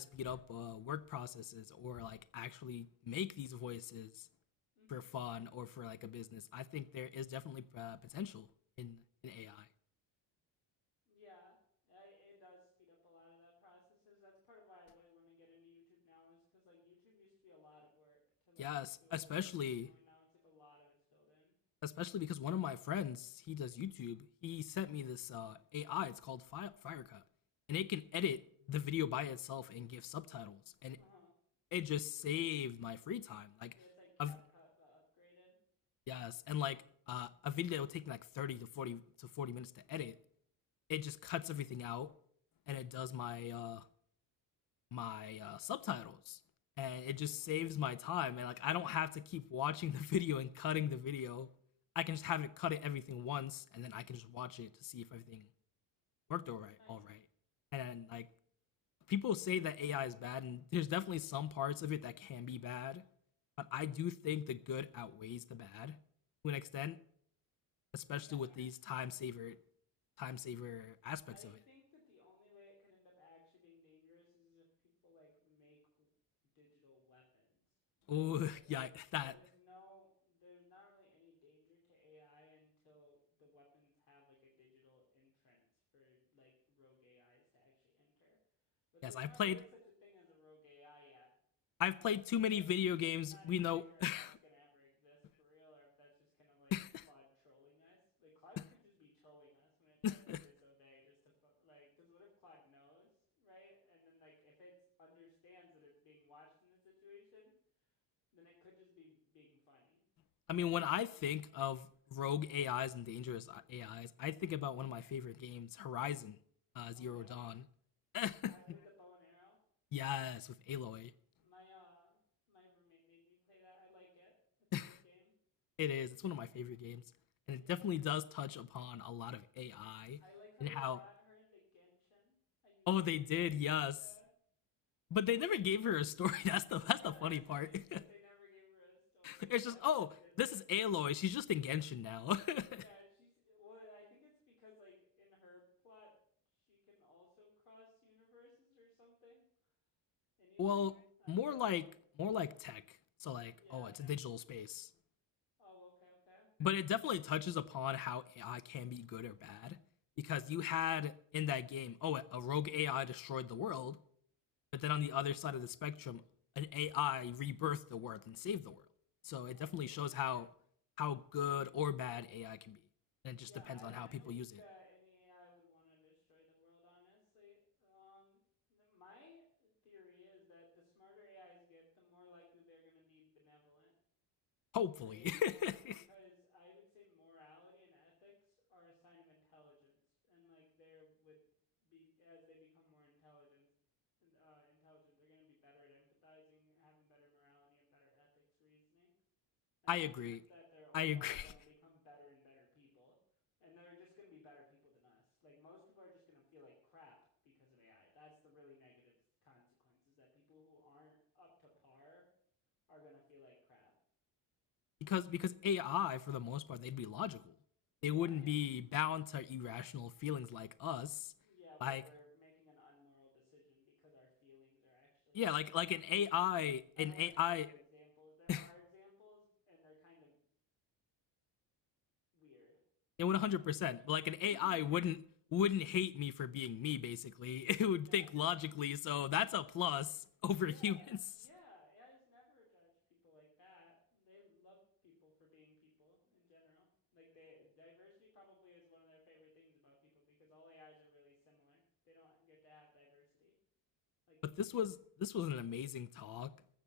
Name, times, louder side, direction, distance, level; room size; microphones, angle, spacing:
voice 1, 0.0-4.3 4.9-8.5 8.8-9.7 18.6-19.9 21.8-27.2 27.7-28.4 28.7-31.0 31.7-33.7 34.2-34.3 36.1-40.2 40.9-42.1 42.7-43.8 44.9-46.4 46.8-51.5 52.0-55.5 56.3-57.2 57.7-58.3 59.1-63.0 63.6-66.0 66.4-67.0 67.9-69.6 70.2-71.2 78.1-79.3 89.0-89.6 91.8-94.3 96.7-97.0 100.0-100.4 110.5-116.4 116.7-117.6 118.1-118.5 119.9-121.1 124.7-125.0 125.8-127.0 127.5-130.2 130.6-131.0 132.9-134.0 135.1-138.0 139.2-140.1 140.4-142.8 150.6-150.9 151.3-151.9 152.2-154.9 156.6-159.8 160.2-164.0 164.7-166.2 166.6-168.8 169.2-170.5 171.0-172.8 173.2-174.5 184.7-186.0 199.9-200.4 200.9-201.5 215.0-217.5 218.0-221.3 221.8-222.0 225.3-227.7 228.5-228.6 233.2-235.2 235.5-241.2 254.4-256.5, left 10 dB, 45° left, 0.6 m, -38 dB
voice 2, 4.8-5.1 11.1-11.6 11.8-18.7 19.0-21.5 31.0-31.3 33.7-35.6 47.0-47.7 56.8-57.1 68.0-68.6 71.3-74.7 75.0-76.1 76.5-77.8 78.0-78.9 79.2-88.4 88.9-91.3 92.0-92.2 92.5-92.7 93.2-96.8 97.1-107.5 107.8-108.0 108.3-110.0 111.1-111.6 116.9-117.4 118.5-119.6 121.4-122.2 122.5-124.4 124.9-125.3 127.5-127.9 130.2-132.4 132.6-134.3 136.9-140.6 142.8-146.2 146.5-149.7 150.4-150.9 151.2-151.7 153.5-154.0 155.6-156.5 169.5-170.3 173.5-178.4 178.7-183.9 185.0-190.0 190.2-191.5 191.8-193.7 194.2-199.1 199.8-203.1 203.6-207.2 207.4-212.3 212.9-213.9 218.0-218.5 221.4-225.4 225.8-226.3 227.0-230.4 232.3-232.8 233.2-233.6 234.4-235.0 238.1-238.3 240.7-253.6 254.3-254.8, left 2 dB, 80° left, 2.9 m, -63 dB
13.5 x 7.4 x 8.0 m
supercardioid pair, 70°, 49 cm